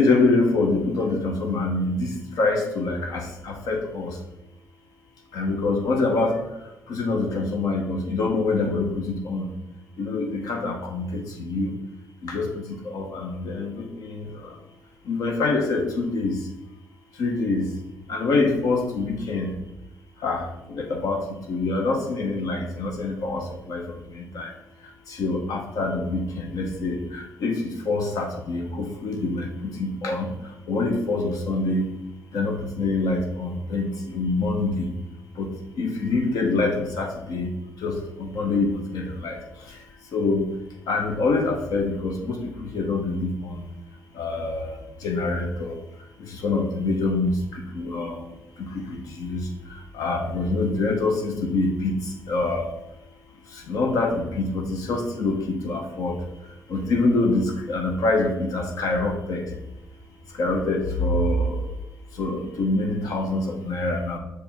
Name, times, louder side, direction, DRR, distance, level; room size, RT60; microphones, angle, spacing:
voice 1, 0.0-4.1 5.3-6.4 6.9-9.5 10.0-11.7 12.2-12.5 12.9-13.9 14.1-14.2 15.1-16.4 17.2-17.7 18.1-19.5 20.2-20.4 20.8-21.2 21.5-23.4 23.7-23.8 24.3-24.5 25.2-26.2 26.5-27.6 27.9-29.5 29.8-30.2 30.7-31.8 32.3-33.9 34.1-34.9 35.4-35.5 35.8-37.5 37.8-38.0 38.3-39.3 40.1-40.4 40.9-42.4 42.7-43.5 44.2-44.7 45.0-45.7 46.4-47.3 47.8-48.1 49.2-49.4 50.0-51.9 52.3-52.6 53.7-54.6 54.9-56.2 56.7-59.4 60.4-61.5 62.2-64.2, left 3 dB, 70° left, 2 dB, 0.8 m, -25 dB
6.4 x 4.5 x 3.4 m, 0.93 s
cardioid pair, 75°, 6 cm